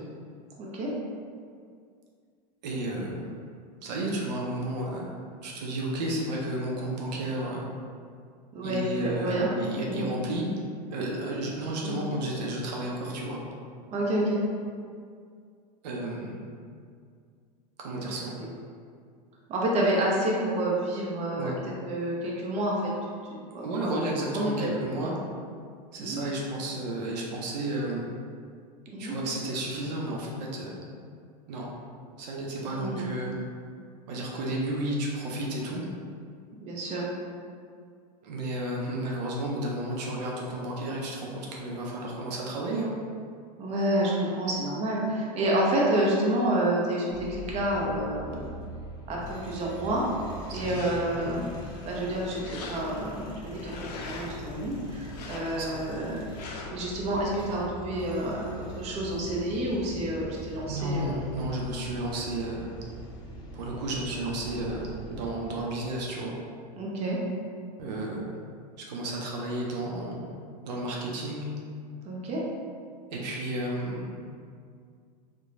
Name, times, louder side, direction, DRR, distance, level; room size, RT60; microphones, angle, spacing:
voice 1, 0.6-0.9 8.5-9.5 9.8-10.1 11.8-12.0 13.9-14.4 19.5-21.5 21.9-22.9 23.3-24.0 24.3-25.1 26.0-26.2 28.9-29.1 32.7-33.2 36.6-37.1 43.6-48.6 49.1-50.0 50.5-51.5 51.8-61.3 66.8-67.2 72.0-72.4, right 1 dB, 30° right, -4 dB, 0.6 m, -29 dB
voice 2, 2.6-3.3 3.8-7.7 8.6-10.4 10.9-13.4 15.8-16.4 17.8-18.3 21.3-21.6 23.6-25.1 25.9-28.0 29.0-30.8 31.5-31.7 32.2-33.3 34.1-35.8 38.2-42.9 50.5-50.8 51.1-51.3 55.6-55.8 60.7-62.7 63.5-66.3 67.8-68.3 68.8-70.4 70.6-71.4 73.1-74.1, right 1 dB, 75° right, -3 dB, 0.6 m, -32 dB
sound 1, 47.1-65.6, equal, 20° left, 0.5 m, -42 dB
sound 2, 50.4-51.3 51.8-53.1 53.5-54.4 55.0-55.8 56.3-56.9, left 3 dB, 70° left, 0.5 m, -42 dB
2.8 x 2.2 x 2.4 m, 2.2 s
hypercardioid pair, 115°, 21 cm